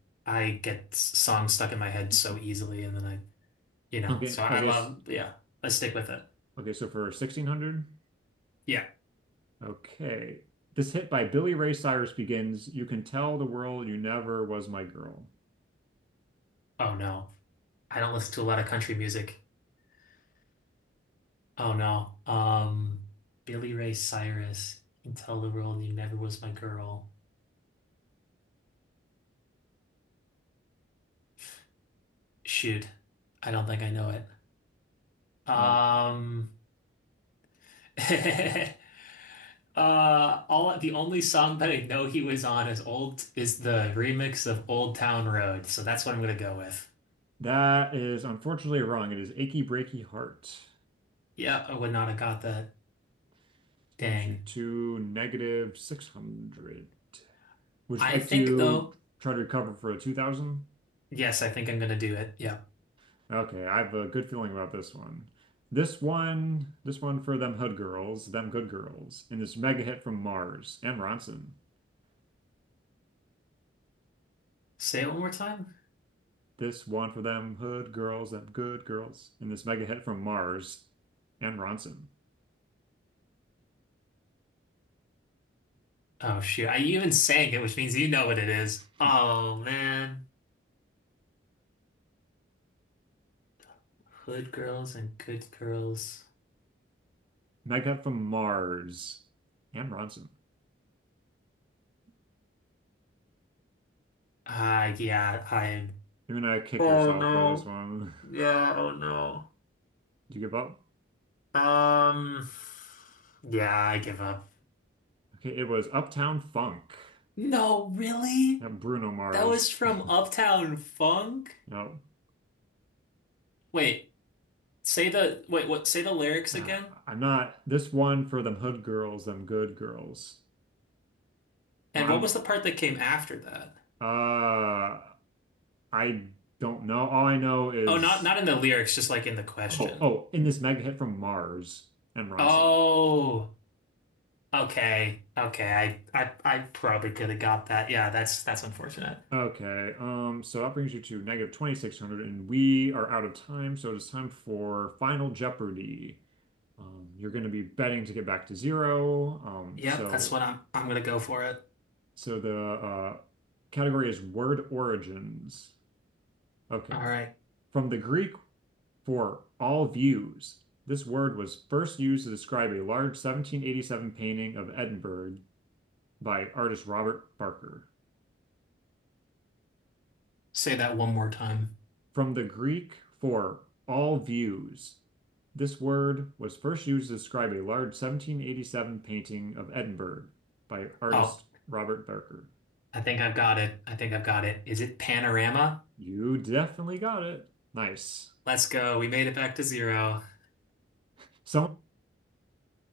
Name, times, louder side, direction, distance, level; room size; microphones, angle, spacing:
voice 1, 0.3-3.2 3.9-5.3 5.6-6.2 8.7-8.9 16.8-17.3 17.9-19.4 21.6-23.0 23.5-24.8 25.0-27.0 31.4-31.6 32.4-32.9 33.4-34.2 35.5-36.5 38.0-46.9 51.4-52.7 54.0-54.4 58.0-58.9 61.1-62.6 74.8-75.6 86.2-90.2 94.1-96.2 104.5-105.9 106.8-107.6 108.2-109.4 111.5-113.0 113.4-114.4 117.4-118.6 119.3-121.5 123.7-124.0 124.9-126.9 131.9-133.7 137.9-139.9 142.4-143.5 144.5-149.2 159.8-161.6 166.9-167.3 180.5-181.7 191.1-191.3 192.9-195.8 198.5-200.3, left 4 dB, 45° left, 0.9 m, -28 dB
voice 2, 4.1-4.8 6.6-7.9 9.6-10.4 10.8-15.3 35.6-35.8 47.4-50.7 54.0-56.9 57.9-58.8 59.2-60.6 63.3-65.2 65.7-71.5 76.6-80.8 81.4-82.1 97.7-99.2 99.7-100.3 106.3-108.3 110.3-110.8 115.4-117.2 118.6-119.6 119.9-120.0 121.7-122.0 126.5-126.8 127.1-130.4 131.9-132.3 134.0-135.1 135.9-136.3 136.6-138.2 139.7-141.8 142.2-142.5 149.3-156.1 156.8-160.3 162.2-163.2 163.7-165.7 166.7-167.1 167.7-168.4 169.1-170.5 170.9-175.4 176.2-177.8 182.1-183.6 183.9-184.9 185.5-190.3 190.7-191.3 191.7-192.5 196.1-197.4 197.7-198.3 201.2-201.7, right 2 dB, 25° right, 0.4 m, -31 dB
9.7 x 9.4 x 2.4 m
head